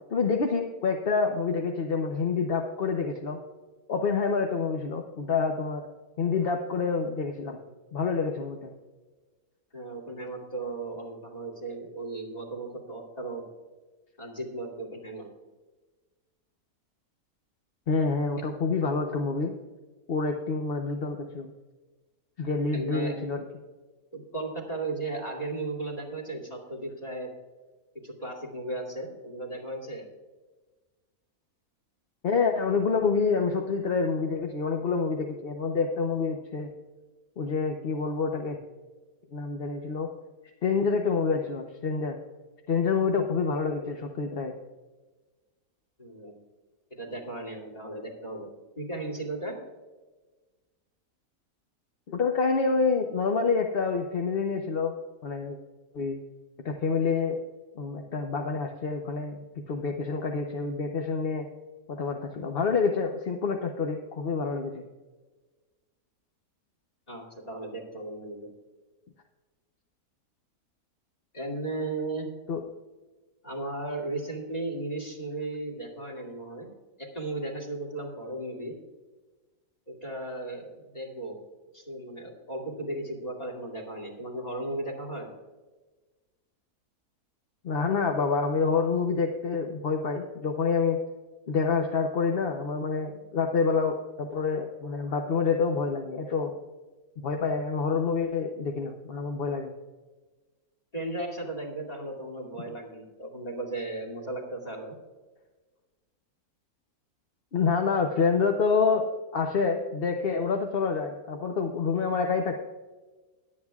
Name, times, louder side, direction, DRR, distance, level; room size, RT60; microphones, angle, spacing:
voice 1, 0.1-3.4 3.9-5.9 6.2-7.6 7.9-8.7 17.9-19.6 20.1-21.5 22.4-23.4 32.2-36.7 37.4-38.6 39.3-40.1 40.6-42.2 42.7-44.5 52.1-54.9 55.2-55.6 55.9-56.2 56.6-57.4 57.8-61.5 61.9-64.8 72.5-72.6 87.6-91.0 91.5-96.5 97.2-99.7 107.5-109.1 109.3-112.6, left 5 dB, 45° left, 3 dB, 0.9 m, -27 dB
voice 2, 9.7-13.4 14.2-15.3 22.7-23.1 24.1-27.3 28.0-30.0 46.0-46.3 46.9-49.6 67.1-68.5 71.3-72.3 73.4-76.7 77.0-78.7 79.9-81.4 81.7-85.3 100.9-105.0, right 2 dB, 25° left, 2 dB, 2.4 m, -36 dB
21.0 x 8.6 x 2.4 m, 1.3 s
omnidirectional pair, 1.6 m